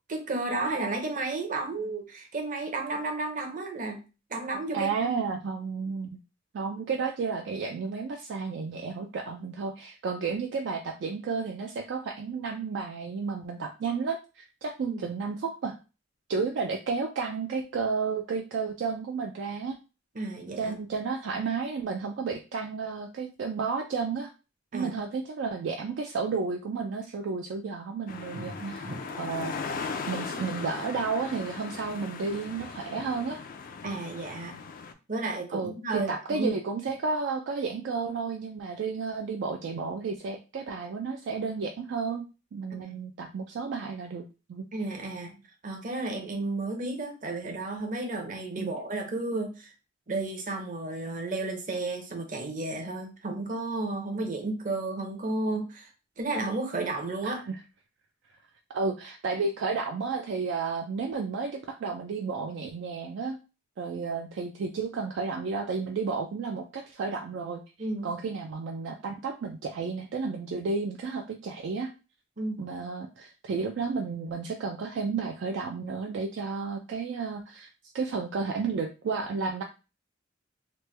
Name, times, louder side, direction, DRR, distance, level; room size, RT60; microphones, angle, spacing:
voice 1, 0.1-4.0 4.3-5.2 14.9-15.0 20.1-20.7 24.7-24.9 28.3-29.0 33.8-34.6 35.1-36.5 42.8-43.0 44.7-45.4 45.6-49.7 50.1-55.9 56.2-57.4 67.8-68.1 72.4-72.6, right 2 dB, 40° right, 4 dB, 0.7 m, -32 dB
voice 2, 4.7-6.2 6.5-15.7 16.3-19.8 20.6-24.3 24.7-28.9 29.2-29.5 30.1-33.4 35.5-42.2 42.5-44.6 48.6-48.7 57.2-57.6 58.7-63.4 63.8-67.6 68.0-71.9 72.6-77.7 77.9-79.6, right 4 dB, 65° right, 3 dB, 0.3 m, -32 dB
sound 1, 28.1-34.9, left 5 dB, 45° left, 0.3 m, -38 dB
3.1 x 2.1 x 3.2 m, 0.31 s
head